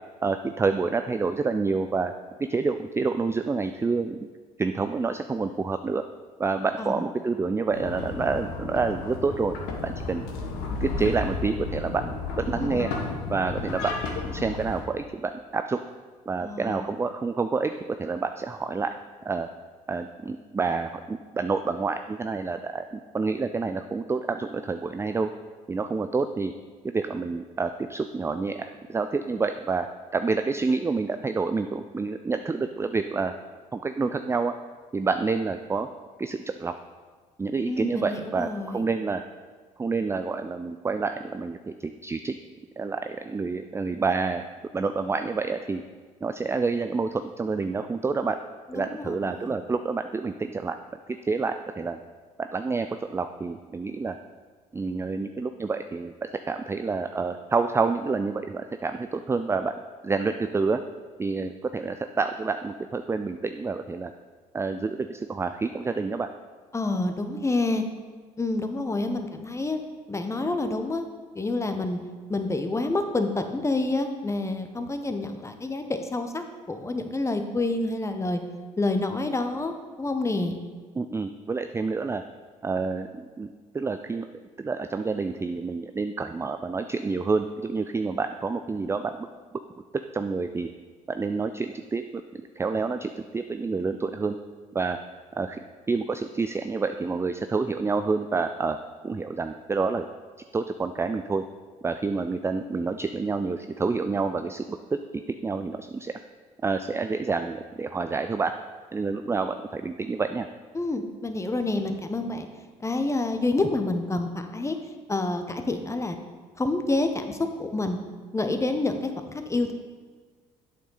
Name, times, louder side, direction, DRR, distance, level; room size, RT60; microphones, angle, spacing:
voice 1, 0.2-2.1 2.5-4.3 4.6-6.0 6.4-9.5 9.8-10.2 10.8-12.9 13.3-13.9 14.3-15.8 16.3-17.7 18.0-18.9 19.2-19.5 19.9-25.3 25.7-26.5 26.9-29.9 30.1-33.3 33.7-34.5 34.9-35.9 36.2-36.7 37.4-39.2 39.8-42.4 42.8-44.4 44.7-45.8 46.2-48.4 48.7-50.8 51.3-52.0 52.4-54.2 54.7-59.7 60.0-60.8 61.2-64.1 64.5-66.3 81.0-82.2 82.6-84.3 84.6-89.3 90.1-90.7 91.1-92.2 92.6-94.4 94.7-95.0 95.4-95.6 95.9-98.8 99.0-100.0 100.5-101.4 101.8-105.0 105.4-106.1 106.6-108.5 108.9-110.5, right 4 dB, 15° right, 8 dB, 0.4 m, -28 dB
sound 1, 7.7-14.8, left 3 dB, 75° left, 1.3 m, -33 dB
voice 2, 12.5-12.9 16.4-16.8 37.7-38.8 48.7-49.4 66.7-67.8 68.4-69.8 70.1-71.1 71.3-72.0 72.3-78.4 78.8-80.6 110.7-112.5 112.8-114.8 115.1-116.2 116.6-118.0 118.3-119.7, left 2 dB, 15° left, 7 dB, 1.0 m, -28 dB
8.1 x 6.6 x 3.9 m, 1.5 s
hypercardioid pair, 60°, 17 cm